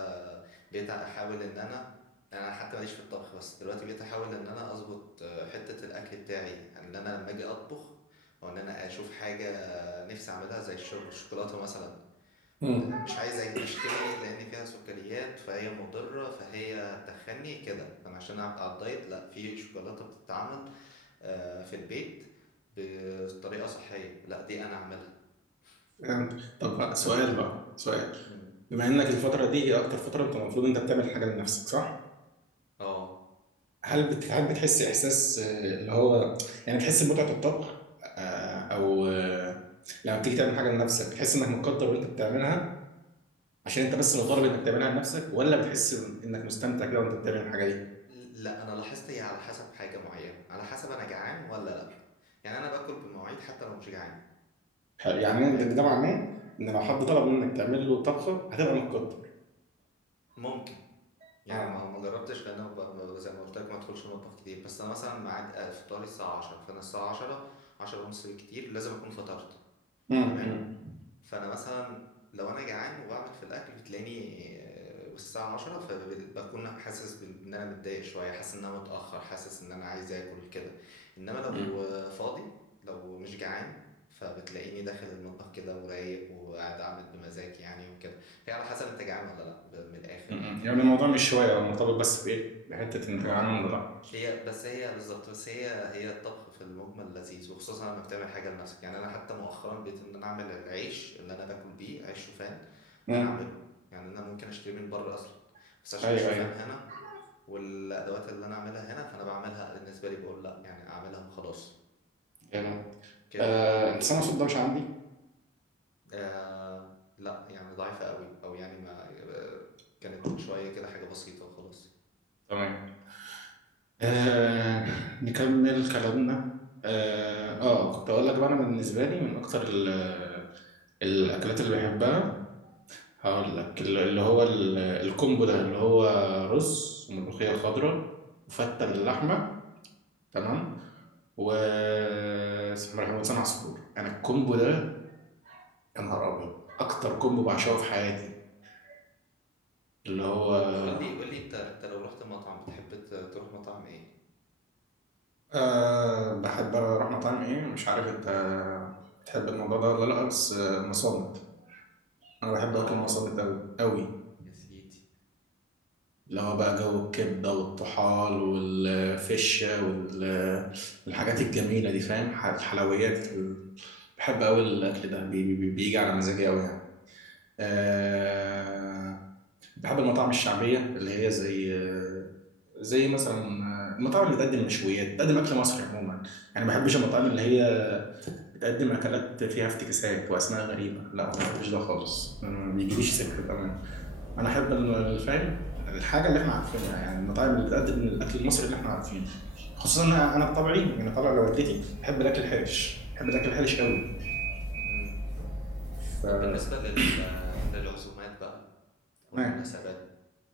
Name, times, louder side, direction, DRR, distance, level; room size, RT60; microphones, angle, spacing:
voice 1, 0.0-1.9 2.3-11.9 12.3-12.5 12.8-22.1 22.7-25.1 25.6-25.8 27.0-27.5 28.3-28.5 32.8-33.1 44.1-44.7 48.1-51.9 52.2-54.1 55.4-55.7 60.4-60.8 61.5-69.4 70.3-70.5 71.2-72.0 72.3-82.5 82.8-83.8 84.1-91.1 93.2-93.7 94.1-103.5 103.9-105.3 105.6-106.8 107.5-111.7 113.3-113.5 116.1-116.9 117.2-119.6 120.0-121.9 127.5-127.7 138.9-139.3 141.9-142.2 147.4-147.7 150.6-154.0 162.7-163.2 164.4-165.0 173.1-173.4 187.2-187.4 193.0-193.4 204.8-205.2 206.0-208.6 209.3-210.0, left 2 dB, 45° left, 2 dB, 0.5 m, -40 dB
voice 2, 12.6-13.2 13.6-14.1 26.0-27.5 27.8-28.3 28.7-31.9 33.8-37.7 38.0-39.6 39.9-42.6 43.7-47.8 55.0-56.2 56.6-59.1 61.5-61.7 70.1-70.6 81.5-81.7 90.3-92.4 92.7-93.8 94.0-94.1 103.1-103.3 106.0-106.4 106.9-107.1 112.5-112.8 113.0-113.1 113.4-114.8 122.5-122.8 123.1-123.5 124.0-126.4 126.8-130.6 131.0-132.4 132.9-138.0 138.5-139.4 140.3-140.9 141.4-144.9 145.5-145.6 145.9-148.2 148.6-149.0 150.0-151.0 155.5-158.9 159.3-161.3 161.7-161.8 162.4-164.1 166.3-176.8 177.1-179.2 179.8-182.3 182.7-188.3 188.6-194.0 194.4-204.3 206.2-206.6 207.0-207.2 209.3-209.6, right 2 dB, 40° right, 3 dB, 0.4 m, -28 dB
sound 1, 192.0-207.9, right 1 dB, 20° right, 0.8 m, -37 dB
2.9 x 2.1 x 3.3 m, 0.92 s
head